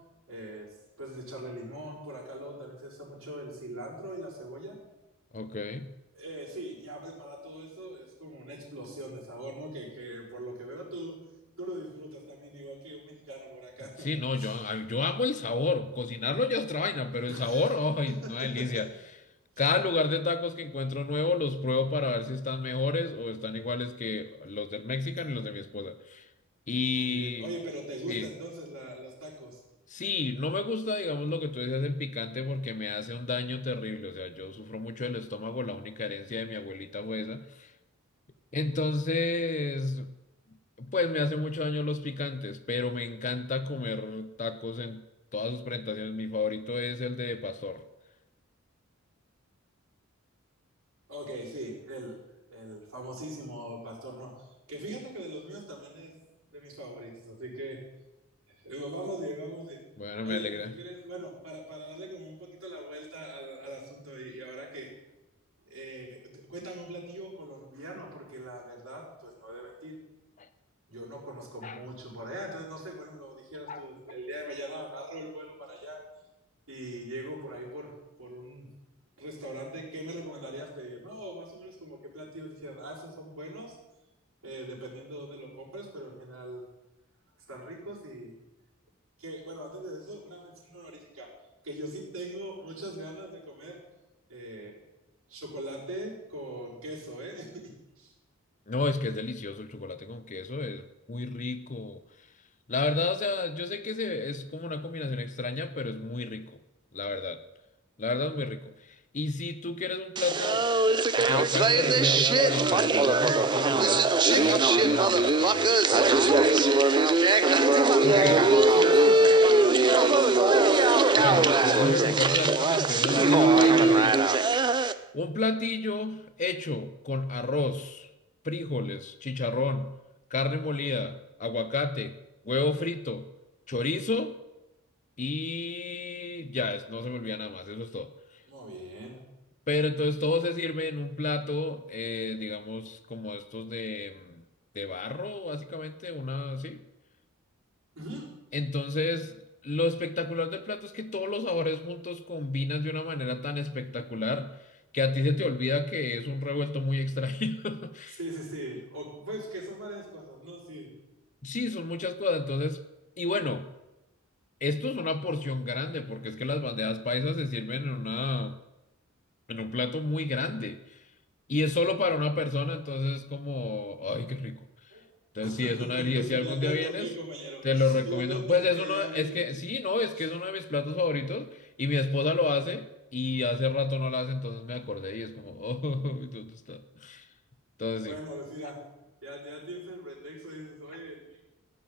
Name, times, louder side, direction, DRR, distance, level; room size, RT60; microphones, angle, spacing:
voice 1, 0.3-0.7 1.0-4.8 6.1-11.2 11.6-14.1 14.4-14.6 17.3-17.7 18.2-18.7 19.6-19.7 27.0-29.6 51.1-52.2 52.5-56.1 56.5-57.8 58.5-59.8 60.2-64.9 65.7-70.0 70.9-76.0 76.7-77.9 78.2-78.7 79.2-83.8 84.4-86.7 87.5-88.3 89.2-91.3 91.6-93.8 94.3-94.8 95.3-98.1 118.1-121.3 121.6-121.7 138.4-139.2 147.9-148.3 158.2-160.9 172.0-172.1 174.9-175.1 175.4-179.4 180.2-180.3 188.1-188.8 189.2-191.4, right 1 dB, 80° right, -4 dB, 6.3 m, -41 dB
voice 2, 5.3-5.9 14.0-18.9 19.6-26.2 26.7-27.5 28.1-28.3 29.9-37.7 38.5-40.1 40.8-45.0 45.3-47.8 60.0-60.7 70.4-70.5 71.6-71.8 73.7-73.8 98.7-102.0 102.7-106.6 106.9-107.4 108.0-108.7 109.1-110.7 111.2-116.7 118.0-118.4 121.2-124.2 125.1-128.1 128.4-129.9 130.3-132.1 132.4-133.3 133.7-134.3 135.2-138.1 139.7-144.4 144.7-146.8 148.5-149.3 149.6-154.5 154.9-158.2 161.4-162.8 163.2-163.7 164.6-168.6 169.5-170.8 171.5-174.6 175.3-177.1 177.6-187.2 187.8-188.2, left 3 dB, 35° left, 12 dB, 0.8 m, -31 dB
sound 1, 110.2-124.9, right 3 dB, 20° right, 0.5 m, -21 dB
16.0 x 6.9 x 9.1 m, 0.99 s
head